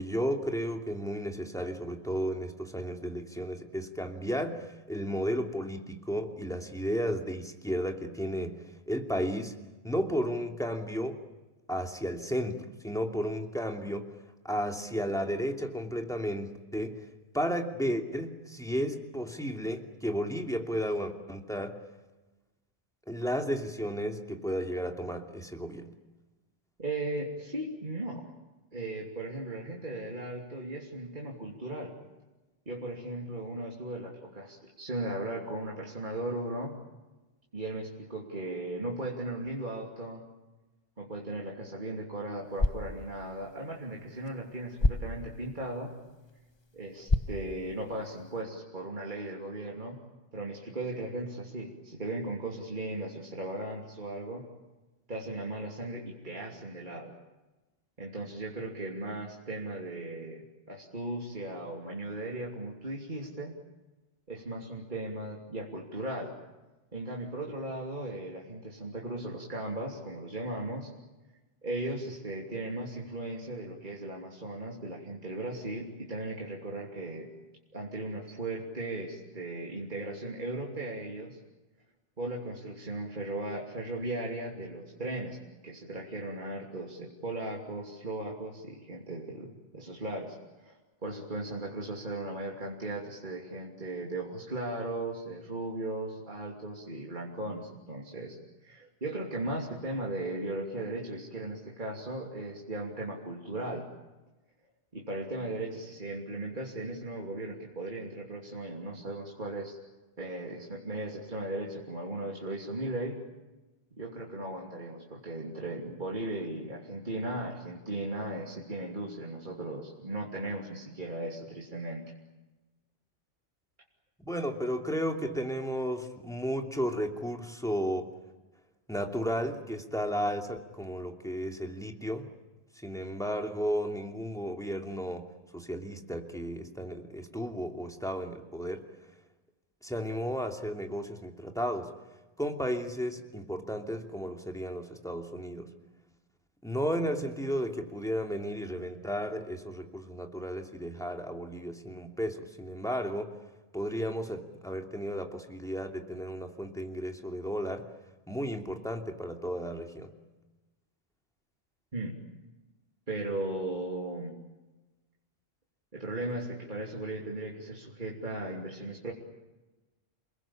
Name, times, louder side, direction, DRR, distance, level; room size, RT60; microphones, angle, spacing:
voice 1, 0.0-9.5 9.8-11.2 11.7-14.1 14.4-17.0 17.3-21.8 23.1-25.9 124.2-128.1 128.9-132.3 132.8-135.3 135.5-138.8 139.8-141.9 142.4-145.7 146.6-153.3 153.7-157.9 158.3-160.1, equal, 5° left, 3 dB, 2.8 m, -33 dB
voice 2, 26.8-28.3 28.7-31.9 32.7-36.8 37.5-40.2 41.0-45.9 46.7-50.0 50.3-54.5 55.1-57.1 58.0-63.6 64.3-66.3 66.9-70.9 71.6-77.3 77.7-81.4 82.2-85.4 85.6-90.8 91.0-103.8 104.9-109.8 110.2-113.2 114.0-122.0 161.9-162.2 163.1-164.4 165.9-169.1, right 1 dB, 45° right, -1 dB, 3.1 m, -37 dB
sound 1, 42.4-48.4, left 2 dB, 25° left, 1.1 m, -34 dB
29.0 x 21.0 x 8.8 m, 1.1 s
omnidirectional pair, 1.2 m